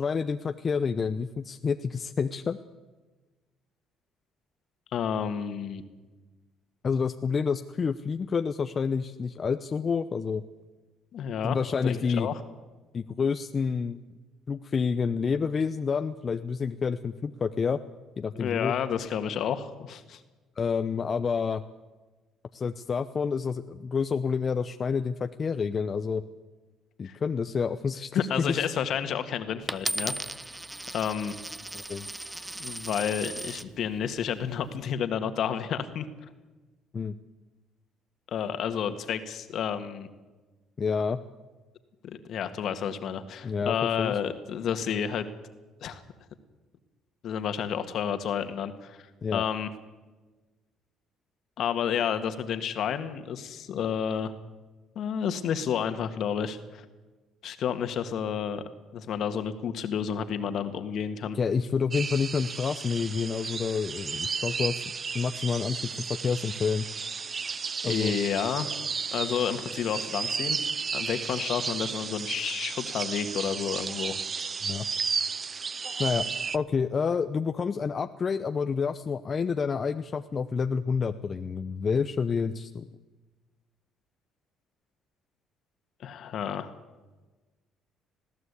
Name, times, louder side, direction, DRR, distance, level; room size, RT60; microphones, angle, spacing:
voice 1, 0.0-2.6 6.8-10.4 11.4-12.3 12.9-14.0 14.5-17.8 18.2-18.7 20.6-21.6 22.5-26.2 27.0-28.7 31.7-32.1 36.9-37.2 40.8-41.2 43.4-44.2 49.2-49.4 61.3-64.8 65.1-65.8 66.2-66.9 67.8-68.1 74.6-74.9 76.0-76.3 76.5-82.8, left 5 dB, 40° left, 8 dB, 0.8 m, -28 dB
voice 2, 4.9-5.8 11.1-12.3 18.4-20.2 27.0-27.2 28.1-30.2 30.9-31.4 32.6-36.0 38.3-40.1 42.0-45.3 45.8-46.0 47.2-49.0 49.3-49.7 51.6-54.3 55.0-56.8 57.4-58.6 58.9-61.4 67.8-68.7 69.1-70.6 70.9-74.2 86.0-86.7, left 8 dB, 65° left, 9 dB, 1.9 m, -30 dB
Coin (dropping), 29.7-33.7 34.4-34.8, right 1 dB, 10° right, 0.8 m, -36 dB
sound 1, 61.9-76.6, right 5 dB, 40° right, 0.6 m, -33 dB
20.5 x 15.5 x 8.4 m, 1.2 s
supercardioid pair, 80°, 0 cm